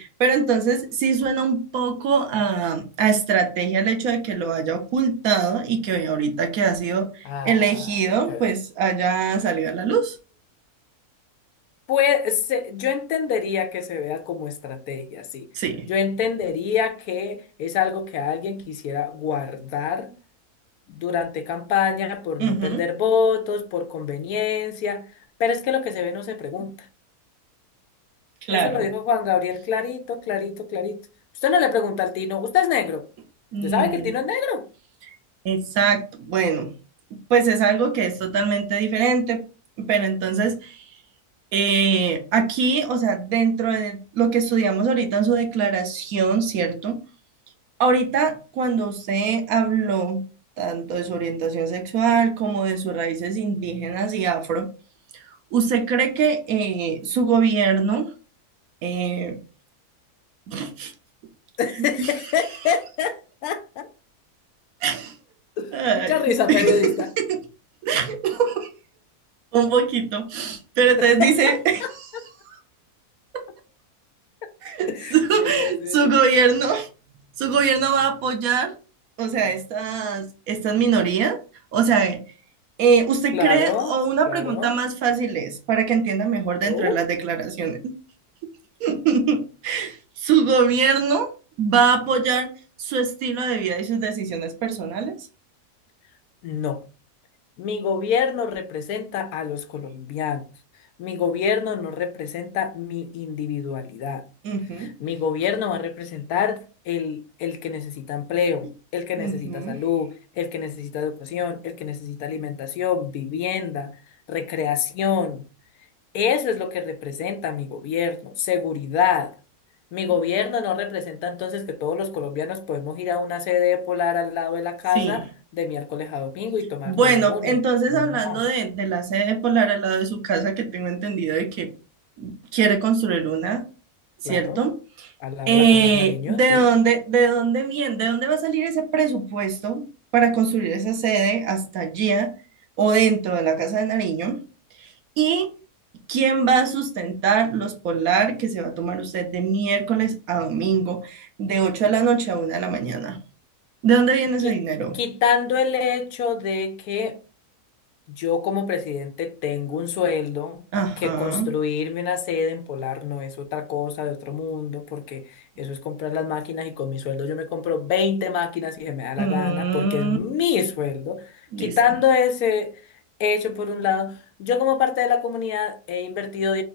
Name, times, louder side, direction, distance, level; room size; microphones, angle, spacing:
voice 1, 0.0-10.2 15.5-15.9 22.4-22.8 28.5-28.9 33.5-34.1 35.4-36.7 37.3-39.4 39.8-40.8 41.5-47.0 47.8-50.3 50.6-54.7 55.5-58.1 58.8-59.4 60.5-60.9 62.0-62.1 64.8-65.1 65.7-66.1 66.5-66.8 67.2-67.4 67.8-68.7 69.5-71.8 72.4-72.6 73.3-73.5 74.6-76.9 77.4-78.7 79.2-81.4 81.7-82.2 82.8-87.9 88.8-91.3 91.6-92.5 92.8-95.1 104.4-104.9 109.2-109.8 124.9-125.2 126.9-131.7 132.2-133.6 134.2-135.1 135.5-139.9 140.1-142.3 142.8-144.4 144.8-144.9 145.2-145.5 146.1-153.2 153.8-154.9 160.7-161.5 169.2-170.2 171.5-171.7, right 6 dB, 75° right, 1.0 m, -22 dB
voice 2, 7.2-7.8 8.3-8.4 11.9-15.5 15.9-20.1 20.9-25.0 25.4-26.7 28.5-31.0 31.4-33.0 33.6-34.6 61.6-63.9 65.6-67.1 71.2-71.5 71.8-71.9 74.9-76.1 83.3-83.9 84.3-84.7 86.6-87.0 96.4-96.8 97.6-100.4 101.0-104.2 104.8-113.9 114.3-115.4 116.1-119.3 119.9-125.3 125.5-127.6 127.9-128.4 134.2-134.6 135.2-136.7 154.4-154.5 154.9-157.2 158.1-160.6 161.0-165.2 165.6-171.3 171.6-172.7 173.2-174.1 174.4-176.6, left 7 dB, 75° left, 1.0 m, -25 dB
3.3 x 2.4 x 3.9 m
omnidirectional pair, 1.6 m